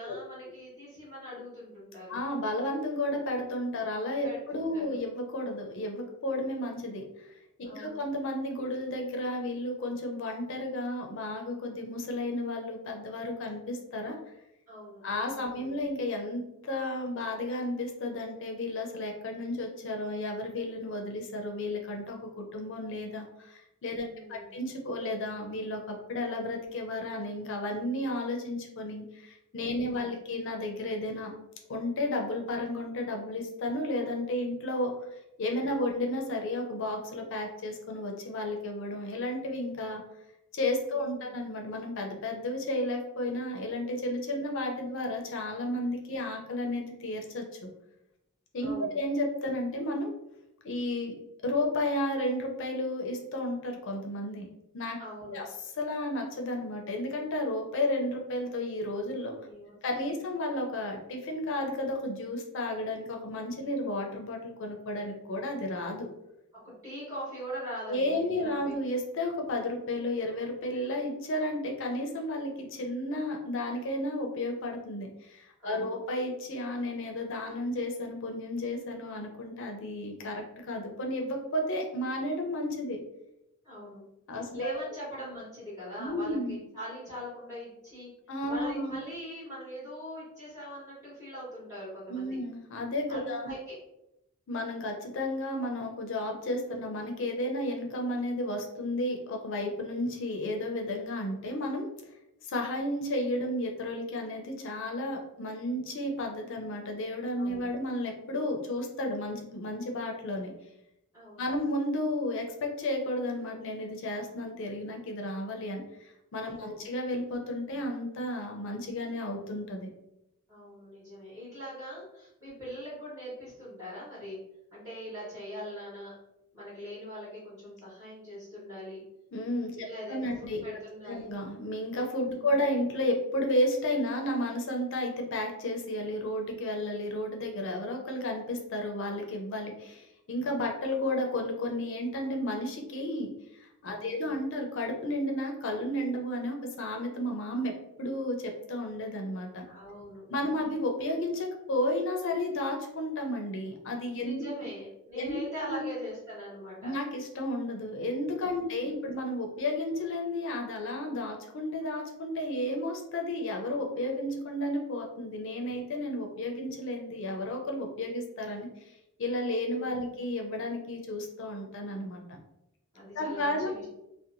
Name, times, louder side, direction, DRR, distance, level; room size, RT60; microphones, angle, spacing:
voice 1, 0.0-2.2 4.2-4.4 4.7-5.0 7.6-8.0 14.7-15.0 15.3-15.8 23.9-24.6 29.7-30.2 35.7-35.9 40.9-41.5 48.6-49.0 55.0-55.4 59.4-59.8 66.6-68.7 75.6-76.0 83.6-84.0 84.3-88.1 88.5-92.4 93.1-93.8 107.3-107.7 111.1-111.4 116.6-116.9 120.5-124.4 124.7-126.1 126.5-129.0 129.7-131.3 132.3-132.5 143.9-144.3 149.6-150.3 150.6-150.7 154.2-156.9 158.5-159.1 169.8-170.2 172.9-173.9, equal, 15° right, -12 dB, 1.2 m, -42 dB
voice 2, 2.1-14.2 15.0-31.3 31.7-40.0 40.5-47.7 48.5-50.1 50.6-51.1 51.4-54.5 54.7-55.0 55.3-55.5 55.8-59.3 59.8-66.1 67.9-83.0 84.3-84.8 86.0-86.6 88.3-89.0 92.1-93.5 94.5-102.1 102.4-110.5 111.4-119.9 129.3-130.6 131.1-147.7 148.0-149.6 150.3-154.4 155.2-155.9 156.8-172.4 173.1-173.7, left 1 dB, 60° left, 2 dB, 0.5 m, -33 dB
2.7 x 2.1 x 2.5 m, 0.86 s
head